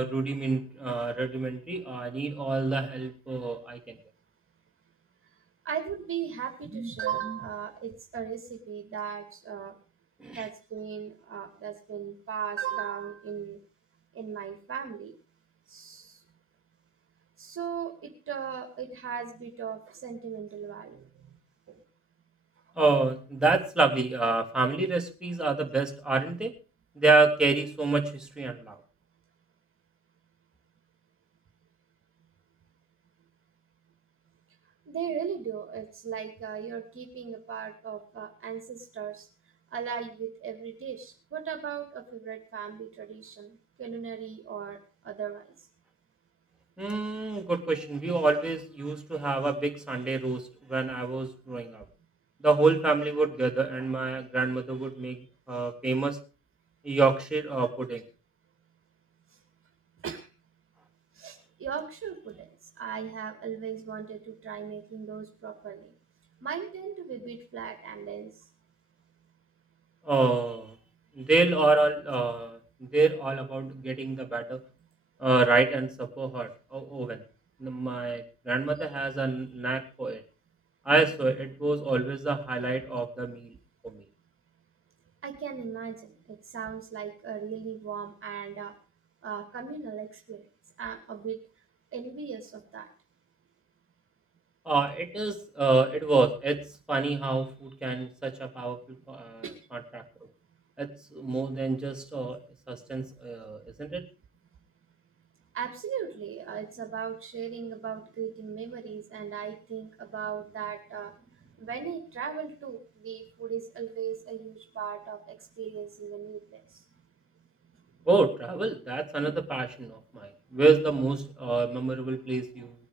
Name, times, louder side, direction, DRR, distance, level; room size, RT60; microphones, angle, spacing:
voice 1, 0.0-3.9 10.2-10.4 22.8-26.5 27.0-28.8 46.8-51.8 52.4-55.2 55.5-56.2 56.8-58.0 70.0-70.7 71.2-72.6 72.9-74.6 75.2-77.2 77.6-80.2 80.8-83.5 83.8-84.0 94.6-96.6 96.9-98.8 99.1-99.4 99.9-100.0 100.8-102.4 102.7-104.0 118.1-122.7, right 3 dB, ahead, 0 dB, 3.2 m, -27 dB
voice 2, 5.6-9.8 10.3-13.6 14.1-15.1 15.7-16.2 17.4-21.1 21.7-21.8 34.9-39.3 39.7-44.8 45.0-45.5 60.0-60.3 61.1-62.5 62.8-65.9 66.4-68.3 85.2-88.7 89.2-90.5 90.8-91.4 91.9-92.9 99.4-99.5 105.5-111.1 111.6-116.8, right 7 dB, 30° right, 6 dB, 2.5 m, -37 dB
20.0 x 9.6 x 4.9 m, 0.35 s
hypercardioid pair, 70°, 42 cm